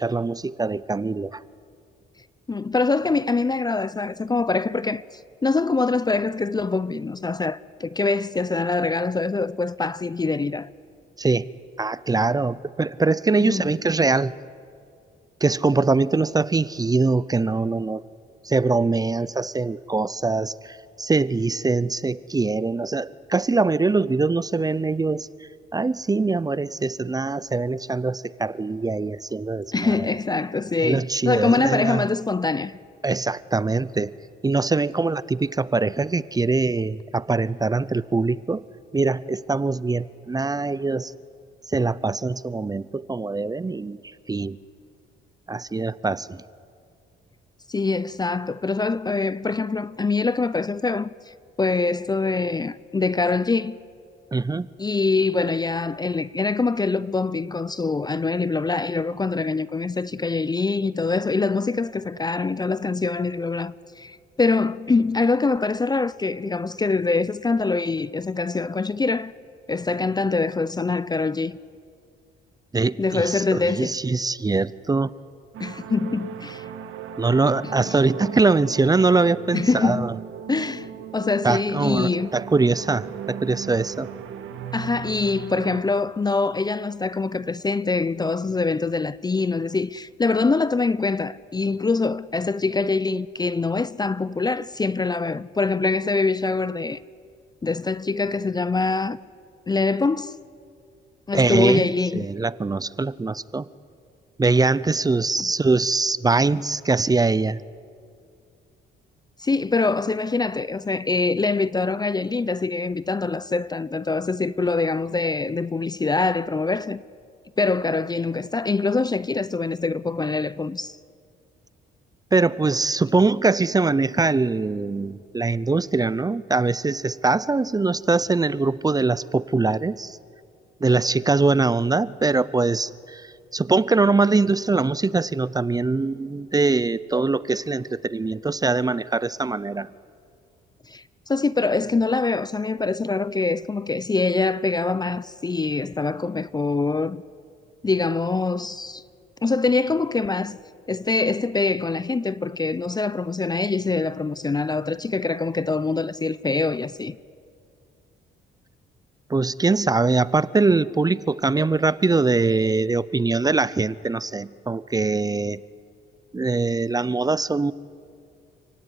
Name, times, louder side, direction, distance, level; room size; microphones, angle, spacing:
voice 1, 0.0-1.4 11.2-11.5 11.8-14.3 15.4-18.0 18.4-25.3 25.7-30.1 30.8-32.1 33.0-34.1 34.4-38.6 38.9-41.1 41.7-44.0 44.3-44.6 45.5-46.4 54.3-54.7 72.7-75.1 77.2-80.1 81.4-84.1 101.3-103.7 104.4-107.6 122.3-130.2 130.8-139.9 159.3-165.6 166.3-167.7, right 3 dB, 20° right, 0.6 m, -22 dB
voice 2, 2.5-10.7 13.4-13.7 29.7-32.8 47.7-53.8 54.8-69.3 69.7-71.6 73.0-73.9 75.6-76.7 77.9-78.0 79.5-80.1 80.5-82.3 84.7-97.0 97.6-99.2 99.7-100.4 101.3-102.3 109.4-117.0 117.6-121.0 140.9-147.2 147.8-149.0 149.4-150.6 150.9-157.2, left 3 dB, 20° left, 0.5 m, -24 dB
sound 1, 75.5-85.8, right 8 dB, 85° right, 1.8 m, -37 dB
28.5 x 17.5 x 9.9 m
cardioid pair, 90°, 20 cm